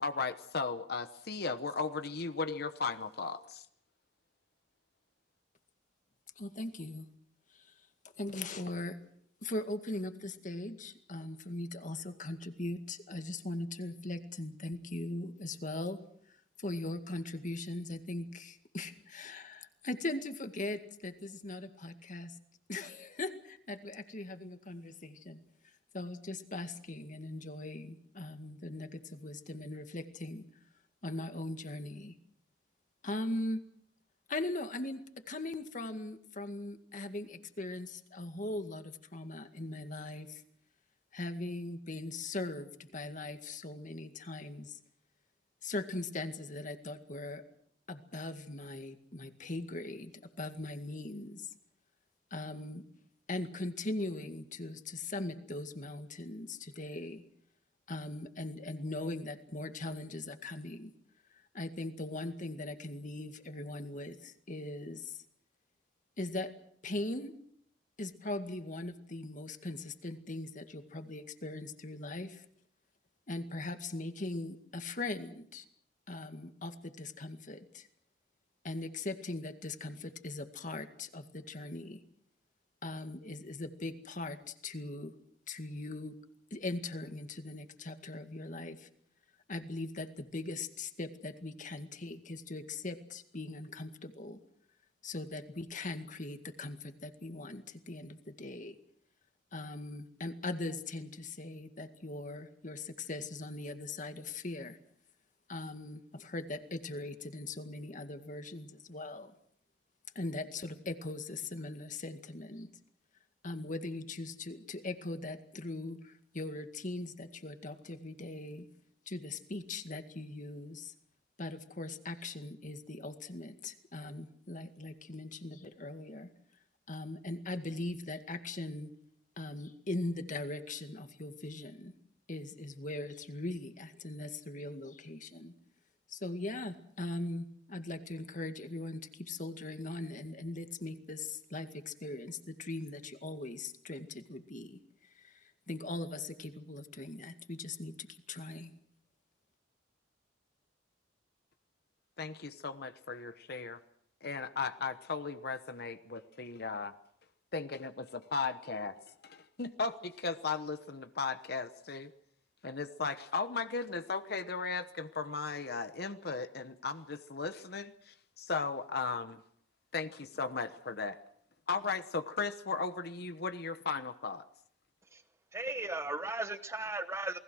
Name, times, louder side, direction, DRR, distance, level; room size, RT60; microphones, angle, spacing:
voice 1, 0.0-3.7 152.2-153.8 154.2-156.9 157.5-162.1 162.6-169.4 169.9-171.2 171.7-174.4, left 4 dB, 60° left, 10 dB, 1.0 m, -36 dB
voice 2, 6.4-7.1 7.5-7.7 8.2-9.0 9.4-16.0 16.3-22.4 22.7-25.4 25.9-30.5 31.0-32.2 33.0-33.6 34.3-40.4 41.1-44.8 45.6-47.4 47.9-50.1 50.4-51.5 52.3-52.8 53.3-57.2 57.9-60.9 61.3-65.2 66.2-66.5 66.8-67.3 68.0-72.4 73.3-75.6 76.1-77.9 78.6-82.0 82.8-85.1 85.5-86.1 86.5-88.9 89.5-94.4 95.0-98.8 99.5-104.8 105.5-109.3 110.2-112.7 113.4-118.7 119.1-120.9 121.4-126.3 126.9-128.9 129.4-131.9 132.3-135.5 136.1-144.8 145.1-148.7, left 2 dB, 45° left, 8 dB, 2.0 m, -40 dB
voice 3, 175.5-177.4, right 2 dB, 15° right, 10 dB, 1.1 m, -36 dB
28.5 x 20.0 x 6.3 m, 0.68 s
head